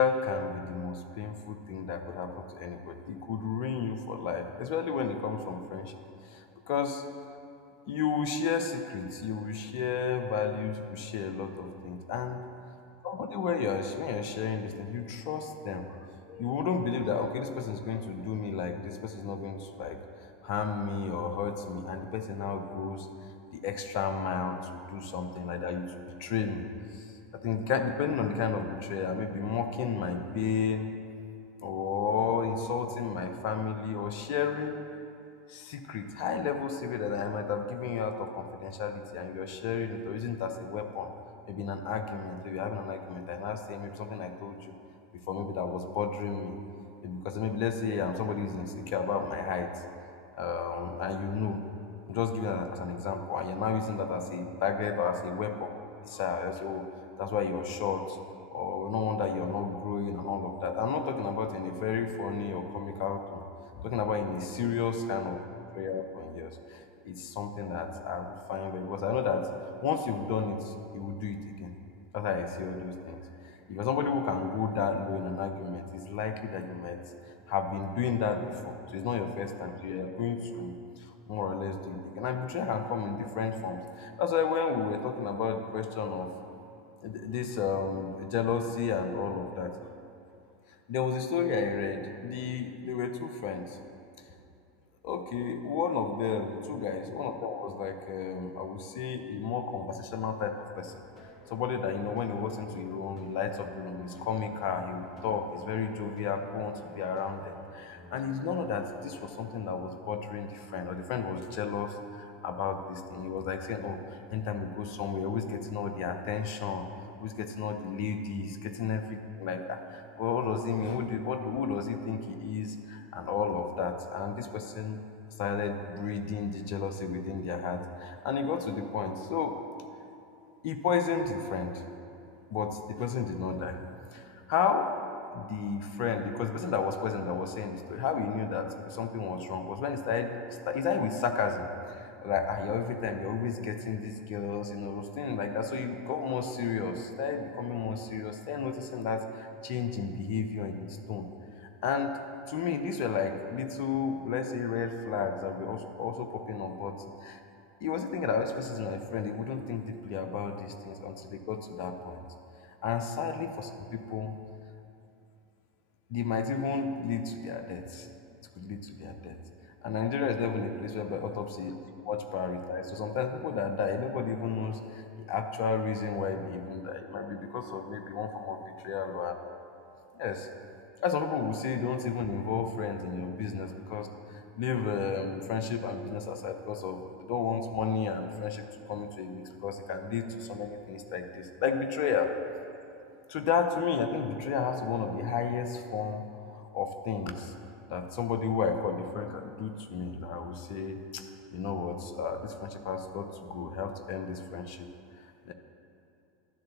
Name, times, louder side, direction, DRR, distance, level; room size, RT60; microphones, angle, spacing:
voice 1, 0.0-5.9 6.3-7.0 7.9-12.4 13.0-15.9 16.3-20.0 20.4-23.1 23.5-26.6 26.9-30.9 31.6-34.8 35.5-41.1 41.5-44.7 45.1-46.5 47.0-49.7 50.4-51.6 52.1-55.7 56.0-56.9 57.2-58.2 58.5-63.4 63.8-65.4 65.7-71.7 72.1-77.0 77.5-86.3 87.0-89.7 90.9-93.8 95.0-100.9 101.2-116.9 117.2-125.0 125.4-129.6 130.6-131.8 132.5-133.8 134.1-134.9 135.3-140.4 140.7-151.3 151.6-152.2 152.5-157.4 157.8-162.2 162.8-164.4 166.1-168.1 168.6-169.4 169.8-171.7 172.1-179.3 180.1-180.5 181.0-184.1 184.6-192.3 193.3-197.5 197.9-204.9 205.4-205.5, left 6 dB, 60° left, 7 dB, 0.7 m, -32 dB
sound 1, 100.7-109.5, left 1 dB, 35° left, 1.8 m, -52 dB
11.0 x 3.8 x 6.9 m, 2.8 s
hypercardioid pair, 85°, 0 cm